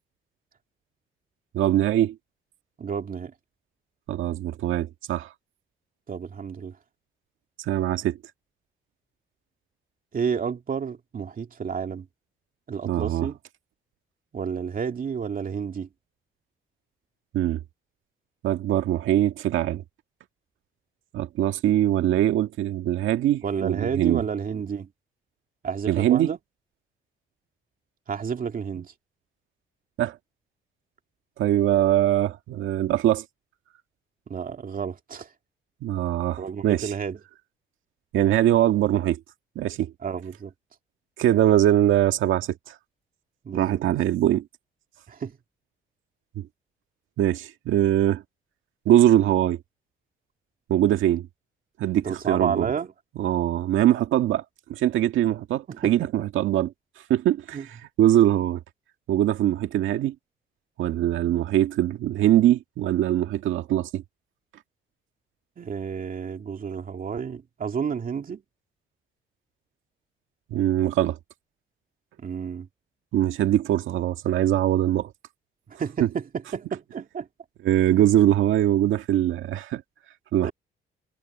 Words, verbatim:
جواب نهائي. جواب نهائي. خلاص برتغالي صح. طب الحمد لله. سبعة ستة. ايه اكبر محيط في العالم؟ الاطلسي اه ولا الهادي ولا الهندي؟ مم. أكبر محيط في العالم، أطلسي ولا إيه قلت؟ الهادي ولا ولا الهادي الهندي؟ ولا الهندي؟ احذف لك الهندي. واحدة. هحذف لك الهندي. آه. طيب آه، الأطلسي. لا غلط. هو آه المحيط ماشي. الهادي. يعني الهادي هو أكبر محيط، ماشي. اه بالظبط. كده ما زلنا سبعة ستة. راحت بالظبط. على البوينت. ماشي. آه. جزر الهواي موجودة فين؟ هديك انت بتصعب اختيارات برضه. عليا. اه ما هي محيطات بقى، مش انت جيت لي المحيطات هجيلك محيطات برضه. جزر الهواي موجودة في المحيط الهادي ولا المحيط الهندي ولا المحيط الأطلسي؟ إيه جزر الهواي اظن الهندي. مم، غلط. مم. مش هديك فرصة خلاص، أنا عايز أعوض النقط. آه، جزر الهواي موجودة في ال- في المحيط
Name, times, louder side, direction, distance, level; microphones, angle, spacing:
voice 1, 1.5-2.2 4.1-5.3 7.6-8.2 12.8-13.3 17.3-17.6 18.4-19.8 21.1-24.2 25.9-26.3 30.0-30.2 31.4-33.2 35.8-36.9 38.1-39.2 39.6-39.9 41.2-42.8 43.5-44.5 46.4-46.5 47.2-48.2 48.9-49.6 50.7-51.3 51.8-52.7 53.2-54.4 54.7-56.7 57.1-58.6 59.1-60.1 60.8-64.0 70.5-71.2 73.1-75.1 77.6-79.8 80.3-80.5, right 12 dB, 80° right, 1.8 m, -22 dB
voice 2, 2.8-3.3 6.1-6.8 10.1-12.1 12.7-13.4 14.3-15.9 23.4-24.9 25.6-26.4 28.1-28.9 34.3-35.3 36.4-37.2 40.0-40.5 43.4-43.8 45.1-45.4 52.0-52.9 55.7-55.9 57.5-57.7 65.6-68.4 72.2-72.7 75.7-76.2 76.5-77.3 80.4-80.5, right 6 dB, 45° right, 2.5 m, -30 dB
cardioid pair, 90°, 20 cm